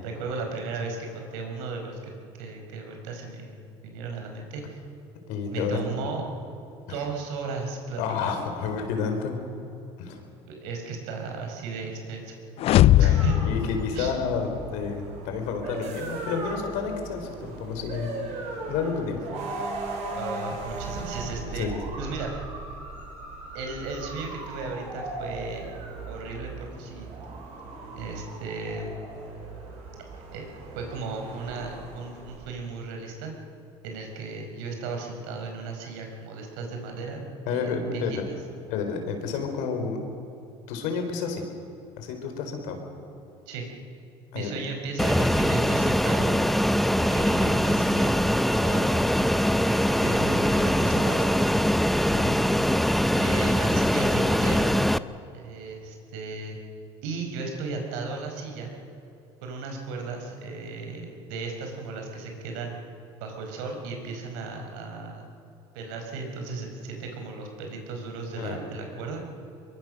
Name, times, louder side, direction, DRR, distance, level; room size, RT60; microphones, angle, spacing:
voice 1, 0.0-2.0 2.4-3.6 3.8-4.8 5.5-6.2 6.9-8.4 10.4-12.3 13.0-13.4 13.9-14.2 20.2-21.7 22.0-22.3 23.5-25.7 26.1-27.1 28.0-29.0 30.3-30.5 30.7-33.3 33.8-38.2 43.5-43.7 44.3-46.4 47.1-48.1 48.6-49.0 49.7-51.5 53.1-54.8 55.3-56.6 57.0-58.7 59.4-62.8 63.2-65.3 65.7-69.2, right 4 dB, 80° right, 3 dB, 5.0 m, -35 dB
voice 2, 5.3-5.8 8.0-9.4 10.0-10.2 12.7-13.1 13.4-19.2 21.4-21.8 37.5-38.2 38.7-40.0 40.7-41.5 42.0-42.8 44.3-44.5 52.1-52.4 68.4-68.6, left 5 dB, 75° left, 5 dB, 4.2 m, -30 dB
sound 1, 12.6-14.7, left 14 dB, 50° left, 0.4 m, -20 dB
sound 2, 13.1-32.5, right 2 dB, 60° right, 7.1 m, -38 dB
Fixed-wing aircraft airplane, 45.0-55.0, equal, ahead, 0.6 m, -22 dB
23.0 x 22.5 x 6.6 m, 2.9 s
supercardioid pair, 105°, 13 cm